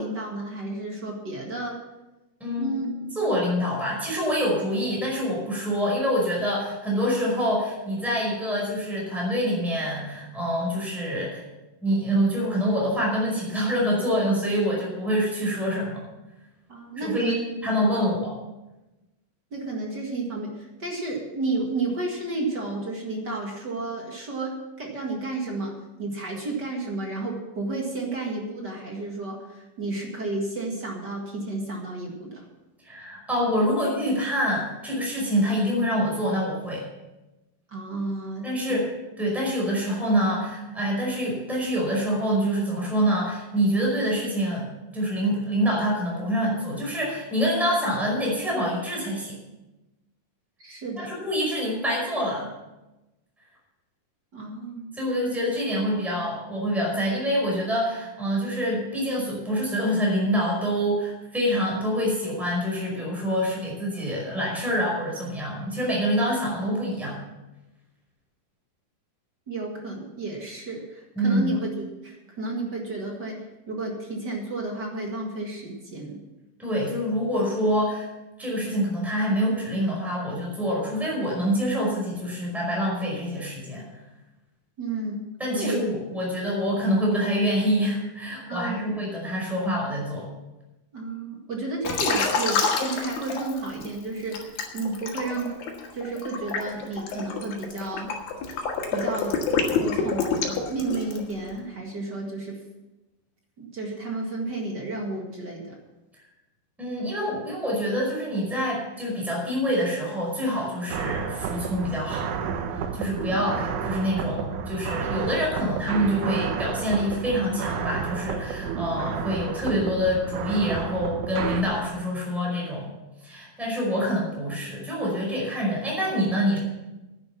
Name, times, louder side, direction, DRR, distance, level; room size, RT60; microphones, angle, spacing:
voice 1, 0.0-1.8 2.6-2.9 16.7-17.4 17.9-18.1 19.5-32.4 37.7-38.8 50.6-51.2 54.3-55.0 69.5-71.7 72.0-76.2 84.8-85.8 88.5-88.9 90.9-95.6 95.9-98.1 98.5-98.6 98.9-99.5 99.8-102.6 103.6-105.8, right 2 dB, 40° right, 0 dB, 1.9 m, -32 dB
voice 2, 2.4-2.9 3.1-11.4 11.8-16.0 17.0-18.3 32.8-36.9 38.4-38.9 39.2-49.3 51.0-52.5 54.9-67.2 71.1-71.5 76.6-78.1 78.4-83.9 85.4-90.3 106.8-112.3 112.9-122.9 123.2-126.6, equal, ahead, -3 dB, 4.8 m, -26 dB
Liquid, 91.8-93.9 94.3-101.3, left 5 dB, 90° left, 3.7 m, -27 dB
sound 1, 110.9-121.6, right 7 dB, 70° right, 2.2 m, -31 dB
10.5 x 10.0 x 7.1 m, 1.0 s
omnidirectional pair, 4.0 m